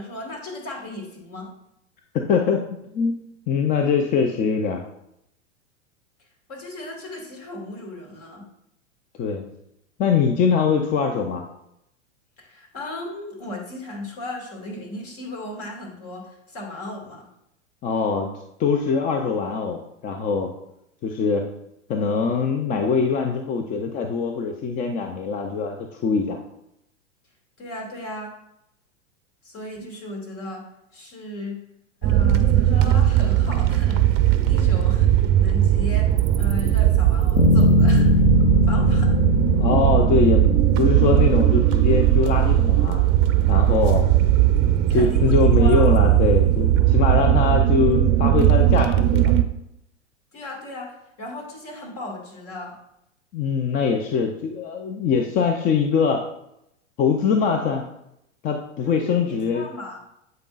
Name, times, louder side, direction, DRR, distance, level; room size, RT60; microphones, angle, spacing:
voice 1, 0.0-1.5 6.5-8.4 12.4-17.3 27.6-28.3 29.4-30.6 30.9-31.6 32.0-36.1 36.4-38.2 38.7-39.2 43.8-43.9 44.9-45.9 50.3-52.8 58.8-60.0, left 1 dB, 40° left, 0 dB, 2.1 m, -36 dB
voice 2, 2.1-2.6 2.9-3.2 3.5-4.8 9.2-9.5 10.0-11.4 17.8-18.3 18.6-20.5 21.0-21.5 21.9-26.4 39.5-40.5 40.8-43.0 43.5-44.0 44.6-49.3 53.3-56.2 57.0-57.8 58.4-59.7, left 5 dB, 25° left, 4 dB, 0.4 m, -22 dB
sound 1, 32.0-49.4, right 12 dB, 40° right, 0.6 m, -18 dB
Bass guitar, 37.4-41.7, left 4 dB, 85° left, 1.0 m, -21 dB
7.7 x 5.2 x 2.4 m, 0.80 s
hypercardioid pair, 110°, 37 cm